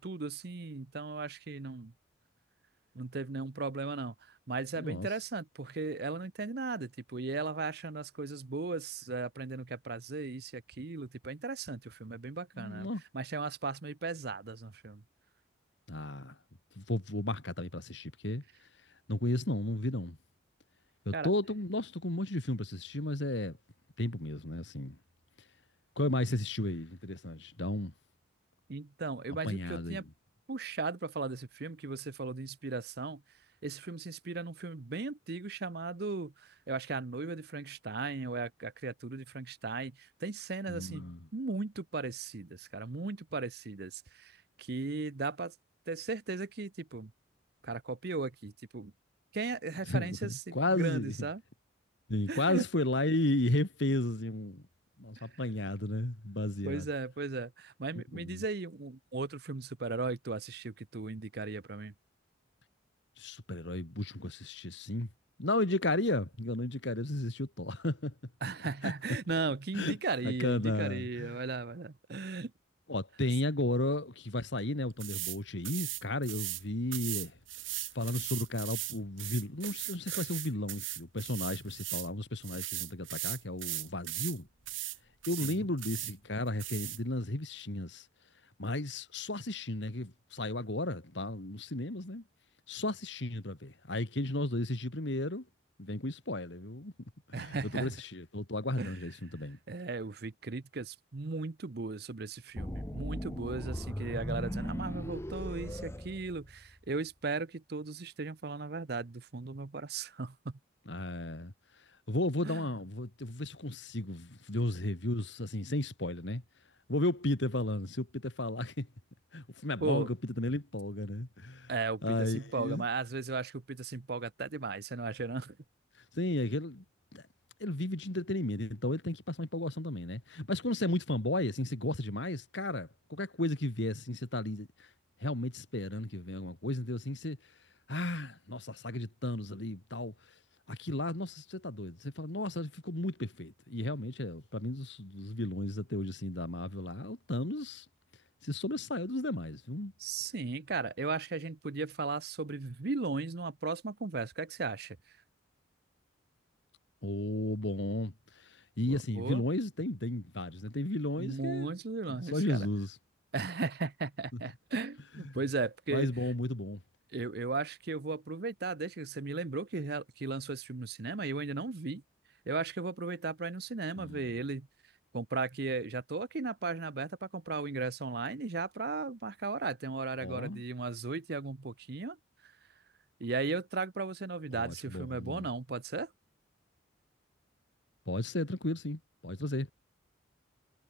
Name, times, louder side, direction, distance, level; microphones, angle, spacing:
voice 1, 0.0-1.9 2.9-4.1 4.5-12.9 13.1-15.0 21.1-21.3 28.7-30.0 30.5-33.2 33.6-45.5 45.9-47.1 47.6-48.9 49.3-51.4 52.3-52.7 55.2-55.3 56.6-61.9 68.4-72.5 85.4-85.7 97.3-97.9 98.8-99.0 99.7-110.6 112.4-112.7 119.8-120.1 121.7-125.6 150.0-155.0 158.9-159.4 161.2-162.7 163.3-166.1 167.1-172.0 172.5-174.7 175.1-182.2 183.2-186.1, right 3 dB, 55° right, 0.7 m, -36 dB
voice 2, 4.8-5.1 12.6-13.0 15.9-16.3 16.8-18.4 19.1-20.2 21.1-23.6 24.0-25.0 26.0-27.9 29.4-30.1 40.7-41.2 49.9-51.1 52.1-54.6 55.0-56.9 57.9-58.4 63.2-65.1 65.4-68.1 68.4-68.5 68.8-68.9 69.7-70.0 70.2-71.4 72.9-77.3 77.9-84.5 85.3-88.0 88.6-92.2 92.7-95.4 95.8-96.9 97.3-99.6 110.9-111.5 112.1-116.4 116.9-118.9 119.3-121.7 122.0-122.8 126.1-126.8 127.1-127.2 127.6-134.7 135.2-137.4 137.9-140.1 140.7-147.8 148.4-149.9 157.0-158.1 158.8-161.7 162.1-163.0 164.3-164.4 165.2-165.3 165.9-166.8 174.0-174.2 180.2-180.6 184.5-185.5 188.1-189.7, left 1 dB, 65° left, 2.3 m, -34 dB
sound 1, 75.0-75.4 75.6-76.6 76.9-82.1 82.4-84.4 84.7-85.0 85.2-86.1 86.6-87.0, right 16 dB, 85° right, 2.6 m, -38 dB
sound 2, 102.6-106.8, equal, 15° left, 1.3 m, -38 dB
head